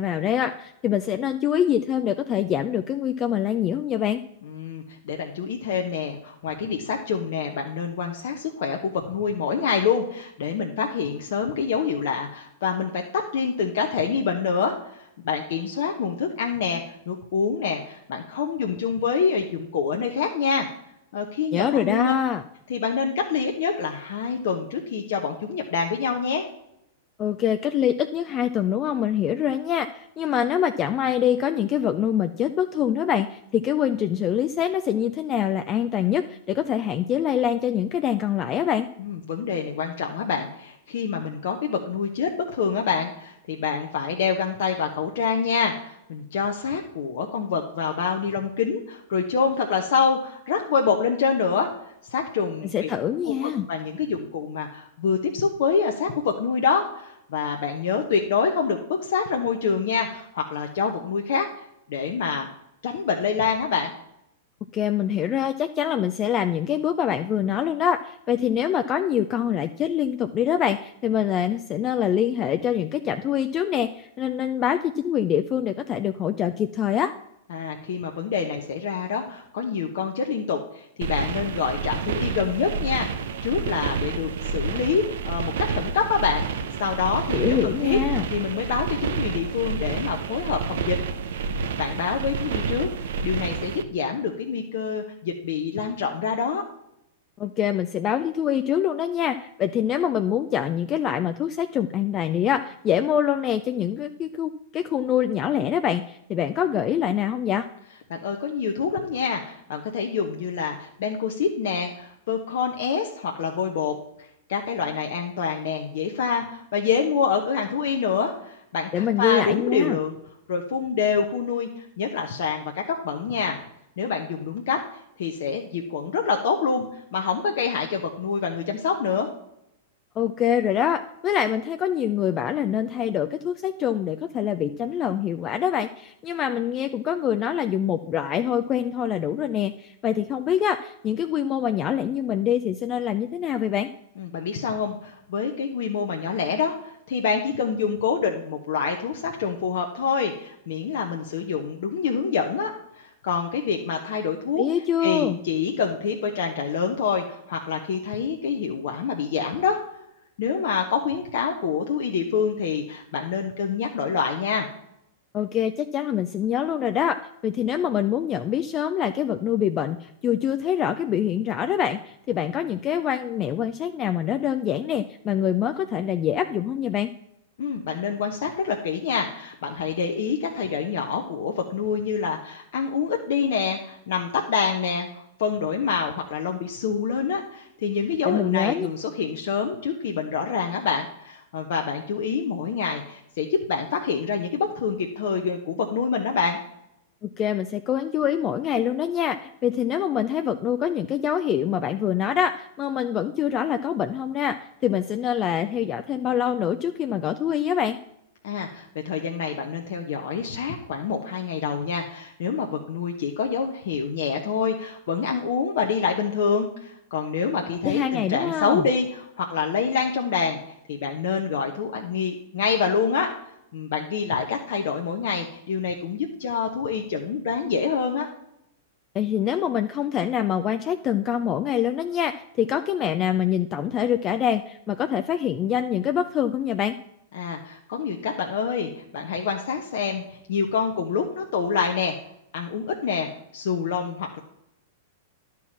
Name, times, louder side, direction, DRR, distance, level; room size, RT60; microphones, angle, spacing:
voice 1, 0.0-4.2 21.5-22.4 27.2-38.9 52.7-53.7 64.7-77.1 87.3-88.3 97.4-107.7 118.9-120.0 130.2-143.9 154.6-155.4 165.3-167.2 167.4-177.1 188.2-188.9 197.2-208.0 217.8-218.8 229.1-237.0, left 10 dB, 30° left, 8 dB, 0.5 m, -25 dB
voice 2, 4.4-20.7 21.1-22.1 22.7-26.4 39.0-51.7 52.1-52.9 53.2-62.5 62.8-63.9 77.5-88.0 88.3-91.0 91.8-92.9 93.2-96.6 108.1-113.9 114.5-120.1 120.5-123.6 124.0-129.3 144.2-154.6 155.0-159.8 160.4-164.7 177.6-196.6 208.4-220.6 220.9-223.3 223.7-228.3 237.3-242.2 242.5-244.4, left 6 dB, 60° left, 2 dB, 1.0 m, -26 dB
sound 1, 81.0-93.8, right 5 dB, 65° right, 0.7 m, -29 dB
11.0 x 4.7 x 7.2 m, 0.80 s
figure-of-eight pair, 105°, 0 cm